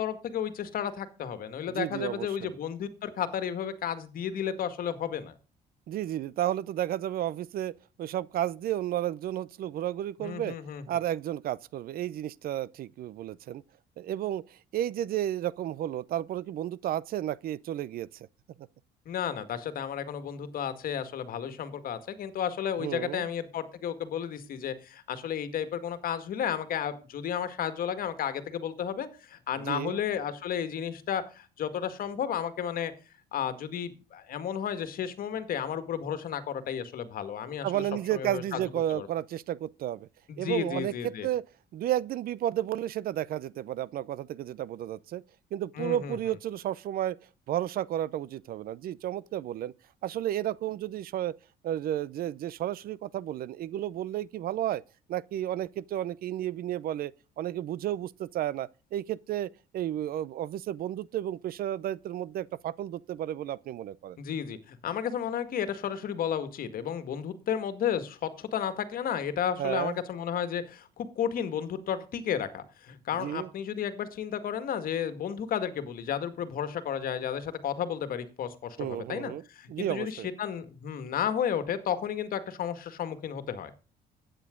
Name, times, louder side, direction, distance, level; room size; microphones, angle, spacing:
voice 1, 0.0-5.3 10.2-10.8 19.1-32.9 33.3-37.8 38.1-38.6 38.9-39.1 40.3-41.3 45.8-46.2 64.2-83.7, left 8 dB, 60° left, 1.9 m, -33 dB
voice 2, 1.7-2.5 5.9-7.7 8.0-10.6 10.9-13.6 14.0-18.3 22.8-23.3 29.6-30.0 37.6-40.1 40.4-41.4 41.7-45.2 45.5-47.2 47.5-49.7 50.0-51.3 51.6-54.8 55.1-57.1 57.4-64.2 69.6-70.0 73.2-73.5 78.8-79.4 79.7-80.3, right 12 dB, 60° right, 0.6 m, -32 dB
13.0 x 9.1 x 3.8 m
cardioid pair, 110°, 17 cm